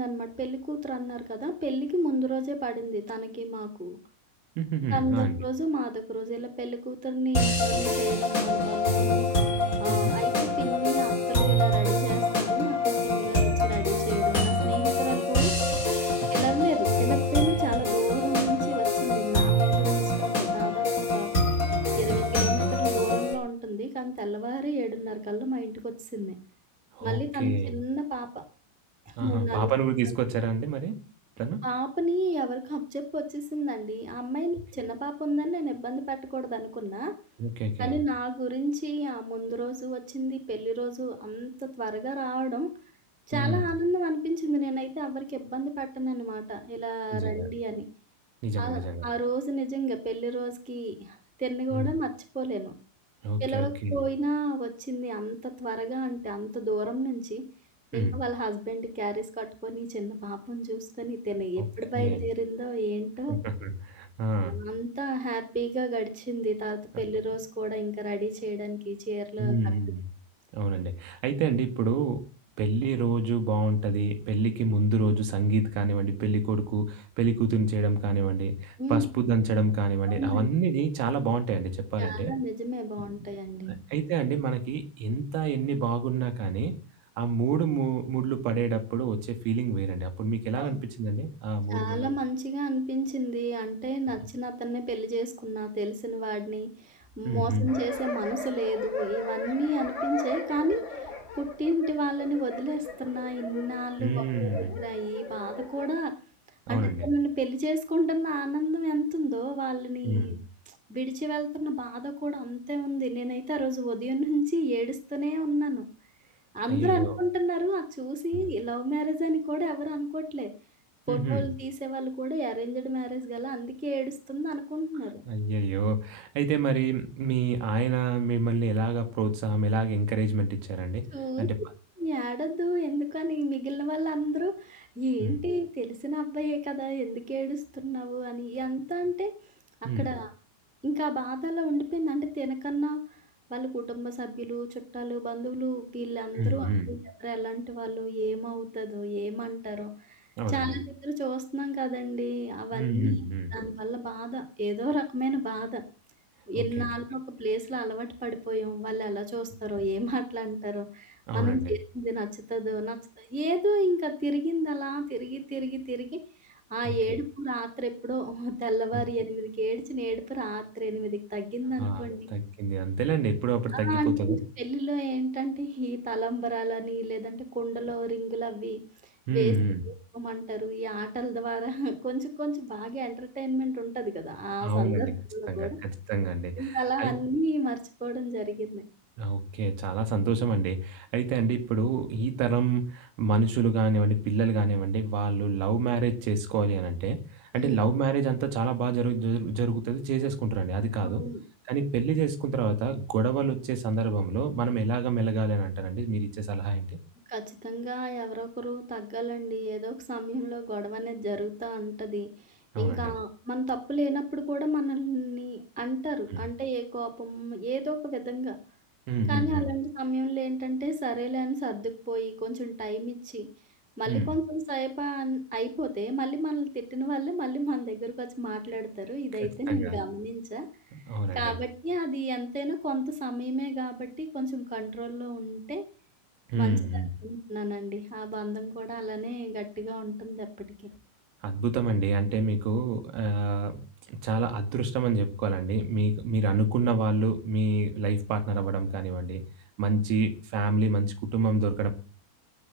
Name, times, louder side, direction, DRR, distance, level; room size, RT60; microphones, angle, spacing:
voice 1, 0.0-4.0 4.9-15.7 16.0-21.3 22.0-26.4 27.0-28.4 29.0-29.7 31.6-37.1 37.8-42.7 43.3-47.8 48.6-52.7 53.4-57.4 57.9-63.4 64.4-69.5 78.8-79.0 80.1-80.5 82.0-83.8 90.5-90.8 91.7-106.1 106.7-110.4 110.6-115.8 116.5-120.5 121.1-125.2 131.1-131.5 132.0-139.3 139.9-140.3 140.8-143.0 143.5-155.8 156.5-172.3 173.7-178.8 179.3-179.5 179.8-185.8 186.6-188.8 197.5-197.8 201.0-201.4 207.3-218.6 219.3-223.5 224.0-230.7 231.1-235.8 236.5-236.8 237.2-240.6, right 1 dB, 5° right, 9 dB, 0.6 m, -31 dB
voice 2, 4.6-5.4 9.9-10.2 16.2-16.5 22.1-22.2 26.9-27.7 29.2-31.0 31.4-31.6 37.4-37.9 43.3-43.7 47.1-47.5 48.4-49.0 51.7-51.9 53.2-54.0 57.9-58.2 61.6-61.7 62.0-62.2 63.3-64.6 69.4-70.0 70.5-72.2 72.6-82.3 83.7-86.8 87.2-92.1 97.3-97.7 104.0-104.7 106.7-107.1 110.0-110.4 116.7-117.2 118.3-118.4 121.1-121.4 125.3-131.1 131.4-131.6 135.2-135.4 139.9-140.1 146.4-146.9 150.4-150.8 152.7-153.5 156.6-156.7 161.3-161.7 166.9-167.0 171.8-174.4 179.3-179.8 184.6-185.1 185.5-187.2 189.2-201.2 201.7-206.9 212.8-213.1 216.3-216.4 219.1-219.7 224.1-224.3 229.4-230.0 230.9-231.5 236.5-237.1 241.4-243.8 244.1-249.4 249.8-251.9, right 3 dB, 85° right, 9 dB, 4.5 m, -27 dB
sound 1, 7.3-23.3, left 1 dB, 15° left, 4.4 m, -25 dB
sound 2, 97.7-106.0, left 3 dB, 35° left, 2.3 m, -37 dB
16.5 x 9.7 x 7.7 m, 0.37 s
omnidirectional pair, 5.8 m